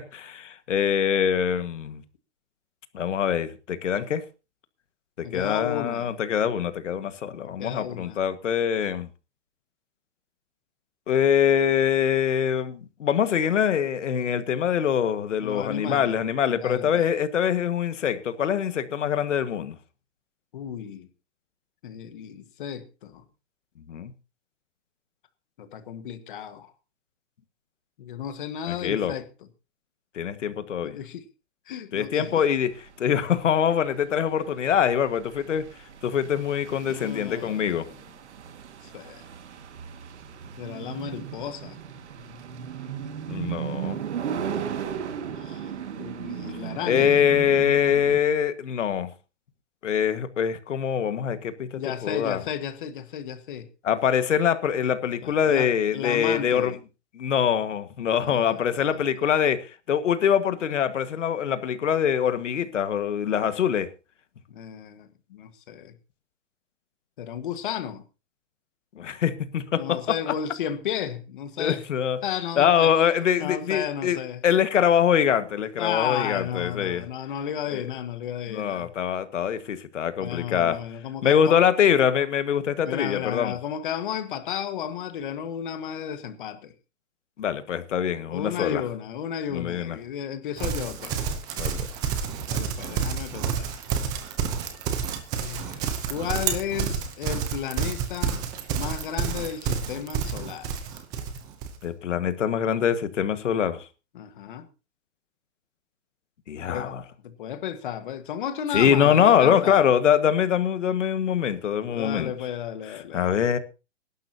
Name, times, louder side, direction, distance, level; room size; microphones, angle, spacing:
voice 1, 0.1-2.0 2.9-4.2 5.2-9.1 11.1-19.8 23.9-24.1 28.7-29.1 30.2-31.0 31.9-32.7 33.0-35.7 36.0-37.9 43.3-44.0 46.9-49.1 49.8-52.4 53.8-56.7 57.2-63.9 69.0-70.3 71.6-72.2 72.6-77.0 77.7-77.9 78.5-80.8 81.2-83.5 87.4-88.8 89.5-90.0 91.6-91.9 101.8-103.9 106.5-107.0 108.7-112.3 113.1-113.6, left 8 dB, 90° left, 1.8 m, -24 dB
voice 2, 5.2-6.1 7.4-8.2 15.4-16.1 16.5-17.1 20.5-21.1 21.8-23.2 25.6-26.7 28.0-29.3 30.8-31.3 31.7-32.5 36.9-37.8 38.9-39.2 40.6-41.8 45.4-45.7 46.0-47.2 51.7-53.7 55.2-56.8 58.2-58.9 64.5-65.9 67.2-68.0 69.7-71.8 72.2-72.9 73.4-74.4 75.8-78.9 80.2-81.6 82.8-86.7 88.3-91.2 92.5-93.8 95.4-98.4 98.7-100.7 104.1-104.7 106.6-107.0 107.2-109.8 111.9-113.3, left 9 dB, 45° left, 1.6 m, -33 dB
sound 1, 32.3-48.2, right 8 dB, 70° right, 2.1 m, -36 dB
Livestock farm animals working animals, 90.6-101.8, right 7 dB, 10° right, 0.7 m, -29 dB
22.5 x 11.5 x 2.9 m
hypercardioid pair, 175°, 36 cm